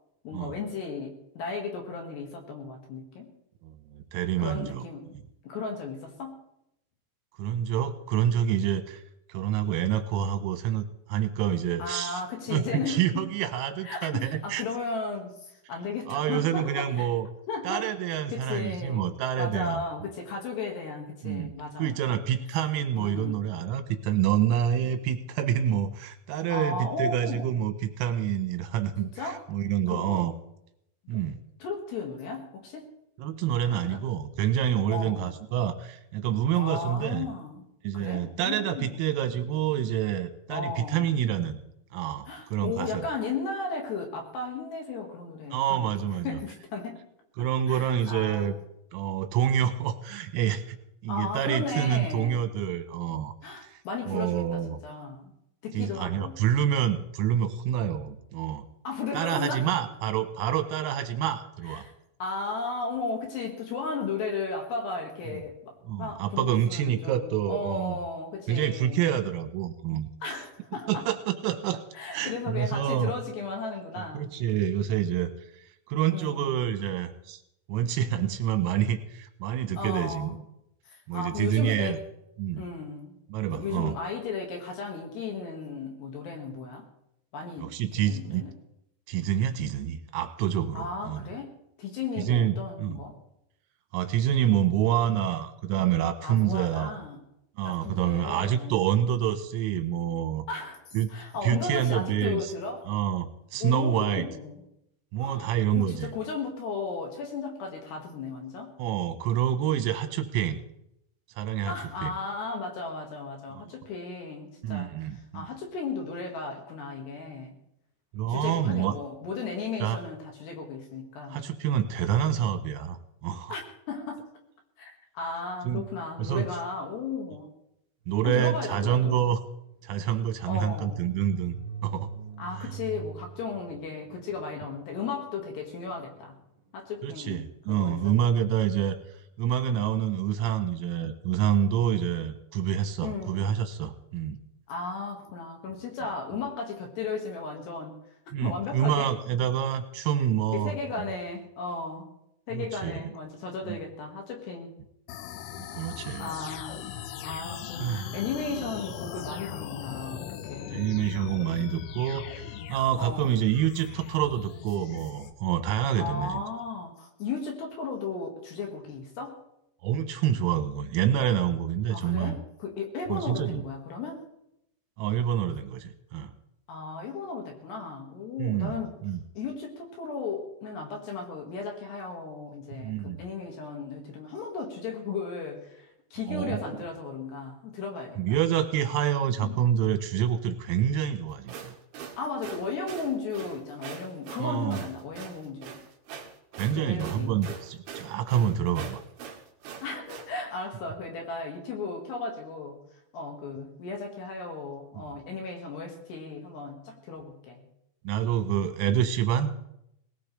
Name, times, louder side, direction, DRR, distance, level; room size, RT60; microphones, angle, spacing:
voice 1, 0.2-3.3 4.4-5.0 5.4-6.4 11.8-13.2 13.8-17.1 17.5-17.9 18.3-22.2 22.9-23.4 26.5-27.6 29.1-29.4 29.9-30.2 31.1-31.2 31.6-32.9 33.7-34.0 34.9-35.3 36.6-37.7 37.9-39.0 40.5-41.1 42.3-47.0 47.7-48.6 51.1-52.4 53.4-55.3 55.6-56.4 58.8-59.7 61.7-61.9 62.2-69.1 70.2-71.1 71.9-74.3 76.1-76.6 79.7-80.4 80.9-82.0 82.6-83.1 83.5-86.8 87.3-88.5 90.7-91.5 91.8-93.1 96.2-97.2 97.6-98.8 100.5-100.8 101.1-102.8 103.6-104.6 105.2-108.7 111.7-117.6 118.3-121.4 123.5-123.6 123.9-124.3 124.8-127.5 128.2-129.3 130.5-131.1 132.4-136.4 136.7-138.3 143.0-143.6 144.7-148.0 148.4-149.2 150.5-152.1 152.5-154.7 156.2-156.8 157.2-161.0 163.0-163.5 166.0-169.4 171.9-174.2 176.7-179.0 179.4-188.4 189.4-189.6 192.2-195.8 196.7-197.3 199.8-202.8 203.1-207.6, left 4 dB, 60° left, 2 dB, 3.6 m, -35 dB
voice 2, 3.6-4.9 7.4-9.0 9.3-12.2 12.5-14.6 16.1-17.3 17.6-19.8 21.2-21.5 21.8-30.3 31.1-31.4 33.2-37.3 37.8-41.6 41.9-43.1 45.5-46.4 47.4-48.6 48.9-50.8 51.0-53.8 54.1-54.8 55.8-58.7 59.1-61.9 65.3-65.4 65.9-68.0 68.5-70.1 70.9-71.8 72.1-73.1 74.0-75.3 75.6-77.4 77.7-80.3 81.1-82.0 82.4-82.7 83.3-84.0 87.6-88.5 89.1-91.3 92.2-93.0 93.9-96.9 97.6-100.5 100.9-101.1 101.4-102.5 102.9-104.3 105.1-106.1 108.8-110.6 111.4-111.7 112.0-112.1 113.5-113.7 114.6-115.5 118.1-118.9 119.8-120.0 121.3-123.6 125.6-125.9 126.2-126.5 128.1-129.4 129.8-132.1 132.6-132.7 137.0-144.4 148.3-151.1 152.5-153.0 153.7-153.8 155.7-156.3 157.8-158.1 160.7-166.4 169.8-172.4 173.1-173.6 175.0-176.3 178.4-179.2 182.7-183.2 186.3-186.8 188.2-191.8 194.4-194.8 196.5-199.0 205.0-205.1 208.1-209.5, right 10 dB, 85° right, 7 dB, 3.8 m, -27 dB
sound 1, 129.6-138.2, right 8 dB, 55° right, 3.9 m, -45 dB
futuristic laser shutdown, 155.1-165.3, left 10 dB, 90° left, 3.5 m, -39 dB
Marcha alejandose, 191.3-200.3, right 7 dB, 70° right, 3.7 m, -42 dB
19.5 x 18.0 x 3.3 m, 0.80 s
omnidirectional pair, 6.0 m